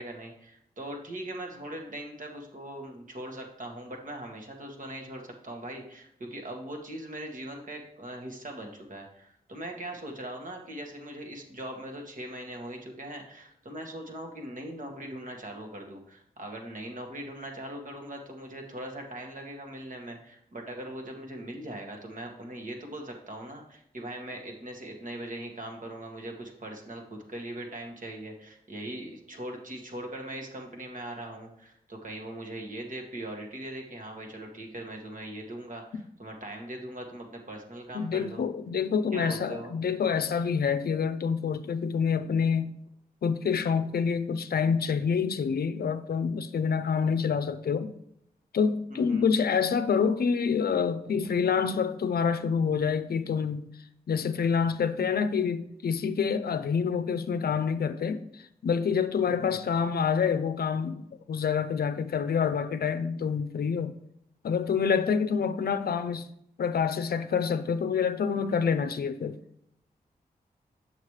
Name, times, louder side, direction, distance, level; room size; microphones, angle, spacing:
voice 1, 0.0-38.4 39.1-39.7 48.9-49.2 59.2-59.6, right 1 dB, 55° right, 1.8 m, -40 dB
voice 2, 37.9-42.7 43.2-48.0 48.5-53.7 54.1-61.0 61.3-63.9 64.4-66.3 66.6-69.4, left 6 dB, 70° left, 0.5 m, -27 dB
7.1 x 6.5 x 3.2 m
cardioid pair, 45°, 17 cm